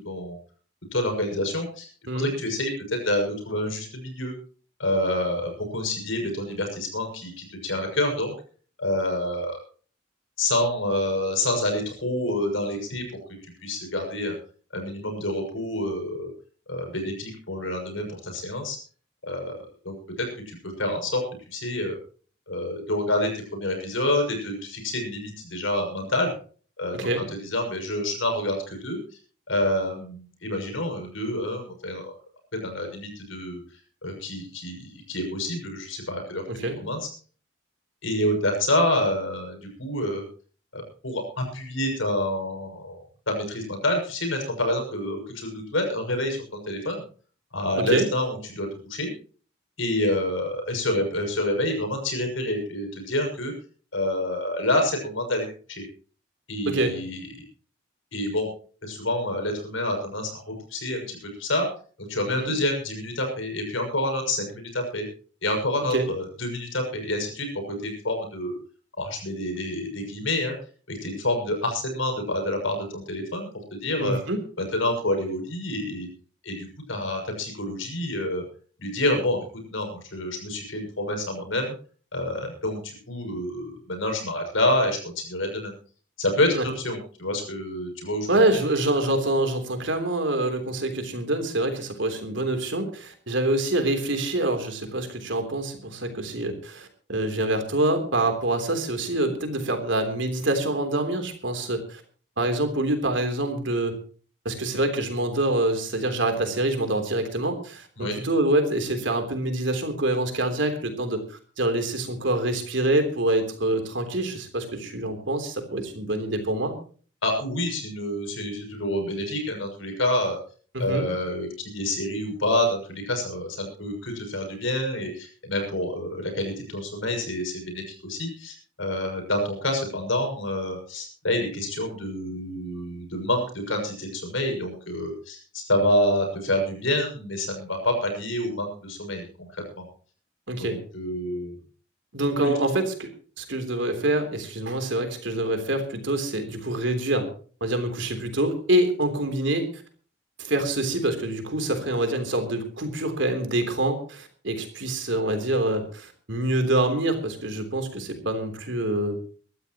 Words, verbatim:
ton de ton organisation. Il faudrait Mmh. que tu essayes peut-être d'a de trouver un juste milieu, heu, pour concilier, beh, ton divertissement qui qui te tient à cœur donc, heu, sans, heu, sans aller trop, heu, dans l'excès pour que tu puisses garder, heu, un minimum de repos, heu heu, bénéfique pour le lendemain pour ta séance. Heu, donc peut-être que tu peux faire en sorte, tu sais, heu heu, de regarder tes premiers épisodes et de te fixer une limite déjà mentale, heu, donc en OK. te disant: «Beh, je je n'en regarde que deux». Hem, imaginons, heu, deux, un, enfin, après dans la limite de, heu, qui qui qui est possible, je sais pas à quelle heure tu OK. commences et au-delà de ça, heu, du coup, heu heu, pour appuyer ton ta maîtrise mentale, tu sais, mettre par exemple, heu, quelque chose de tout bête, un réveil sur ton téléphone à OK. l'instant où tu dois te coucher et heu et ce ré ce réveil vraiment t'y référer et te dire que, heu, là, c'est le moment d'aller te coucher OK. et et bon, très souvent, heu, l'être humain a tendance à repousser un petit peu tout ça, donc tu en mets un deuxième dix minutes après et puis encore un autre cinq minutes après et encore un autre, OK. heu, deux minutes après et ainsi de suite pour que tu aies une forme de alors je mets des des des guillemets, hein, mais que tu aies une forme de harcèlement de part de la part de ton téléphone pour te dire, heu: Mmh mh. «Maintenant, faut aller au lit» et et du coup ta ta psychologie, heu, lui dire: «Bon, écoute, non, je je me suis fait une promesse à moi-même, heu, donc du coup, heu, maintenant je m'arrête là et je continuerai demain». Ça peut être une Ouais. option, tu vois ce que tu vois où je veux en Ouais, venir? je j'en j'entends j'entends clairement, heu, le conseil que tu me donnes. C'est vrai que ça pourrait être une bonne option. J'avais aussi réfléchi, alors je sais pas ce que tu en penses, c'est pour ça qu'aussi, heu heu, je viens vers toi par rapport à ça. C'est aussi, heu, peut-être de faire de la méditation avant de dormir. Je pense, heu, par exemple, au lieu, par exemple, de parce que c'est vrai que je m'endors, heu, c'est-à-dire j'arrête la série, je m'endors directement. Donc Oui, plutôt, ouais, essayer de faire un peu de méditation, de cohérence cardiaque, le temps de dire laisser son corps respirer pour être, heu, tranquille. Je sais pas ce que tu en penses, si ça pourrait être une bonne idée pour moi? ah oui, c'est une, c'est c'est toujours, bénéfique, hein, dans tous les cas, Mmh mh. heu qu'il y ait série ou pas, dans tous les cas, ça ça ne peut que te faire du bien et et même pour, heu, la qualité de ton sommeil, c'est c'est bénéfique aussi. Heu, dans ton cas cependant, heu, là, il est question de de manque de quantité de sommeil donc heu, ça va te faire du bien, mais ça ne va pas pallier au manque de sommeil concrètement. Donc OK. heu, Donc en en plutôt fait, ce que ce que je devrais faire, excuse-moi, c'est vrai que ce que je devrais faire plutôt, c'est du coup réduire, on va dire me coucher plus tôt et en combiner, faire ceci parce que du coup, ça ferait, on va dire, une sorte de coupure quand même d'écran et que je puisse, on va dire, heu, mieux dormir parce que je pense que c'est pas non plus, heu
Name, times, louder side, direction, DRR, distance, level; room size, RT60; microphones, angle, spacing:
voice 1, 0.0-0.4 0.9-4.3 4.8-8.3 8.8-9.6 10.4-13.0 13.6-14.3 14.7-16.3 16.7-18.8 19.2-19.9 20.5-21.2 21.5-22.0 22.5-26.3 26.8-29.0 29.5-32.2 32.5-33.6 34.0-36.4 36.8-37.1 38.0-40.2 40.7-43.0 43.3-47.0 47.5-49.1 49.8-53.5 53.9-55.8 56.5-57.2 58.1-58.5 58.8-61.7 62.1-65.0 65.4-67.5 67.8-68.6 69.0-70.5 70.9-73.5 73.8-74.2 74.6-76.1 76.4-78.4 78.8-79.4 79.7-81.7 82.1-85.7 86.2-88.6 108.0-108.1 117.2-120.4 120.8-139.9 140.6-141.5 142.4-142.5, left 1 dB, 90° left, 3 dB, 6.5 m, -28 dB
voice 2, 26.9-27.2 36.5-36.8 47.9-48.1 56.6-56.9 62.3-62.5 65.9-66.1 74.0-74.4 86.5-86.6 88.3-102.0 102.4-104.0 104.4-116.7 120.7-121.1 140.5-140.8 142.1-143.1 143.4-147.3 147.6-149.8 150.4-159.2, right 1 dB, 75° right, 6 dB, 3.4 m, -26 dB
23.5 x 12.5 x 3.0 m, 0.41 s
head